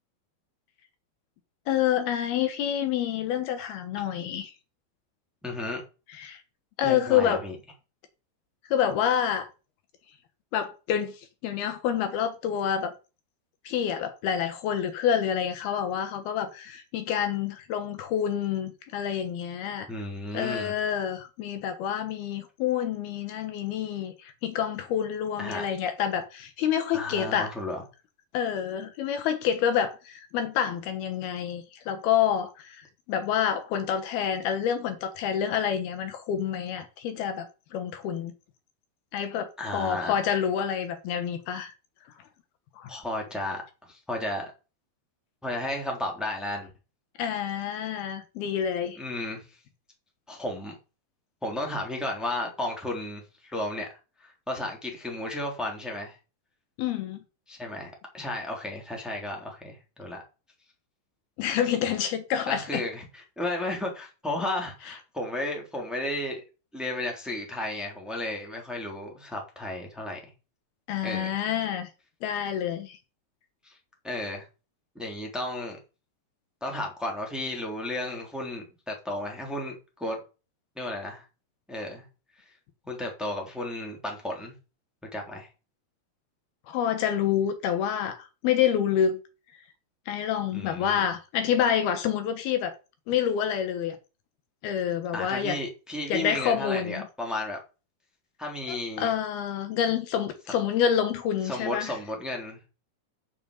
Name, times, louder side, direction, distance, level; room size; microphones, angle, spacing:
voice 1, 1.7-4.5 6.2-6.4 6.8-7.4 8.7-9.5 10.5-11.2 11.4-12.9 13.7-19.9 20.3-27.5 28.3-32.8 33.1-37.5 37.7-38.3 39.1-41.7 42.8-42.9 47.2-49.0 56.8-57.2 61.4-62.9 70.9-71.9 72.2-73.0 86.7-89.2 90.1-92.7 93.1-94.0 94.6-95.6 96.1-97.0 99.0-101.9, left 9 dB, 75° left, 3.1 m, -28 dB
voice 2, 5.4-5.8 6.8-7.5 19.9-20.8 25.4-25.6 26.9-27.8 39.6-40.2 42.9-44.5 45.4-46.7 48.9-49.6 50.3-50.8 51.4-53.9 54.2-56.2 57.5-60.2 62.5-66.4 66.7-70.3 71.0-71.3 73.6-73.8 74.0-74.4 74.9-75.8 76.6-80.2 80.7-81.2 81.7-82.0 82.4-82.5 82.9-84.5 85.1-85.5 90.5-91.0 95.1-97.6 98.4-99.1 101.4-102.7, left 1 dB, ahead, 3.0 m, -33 dB
7.2 x 7.0 x 8.2 m
omnidirectional pair, 4.7 m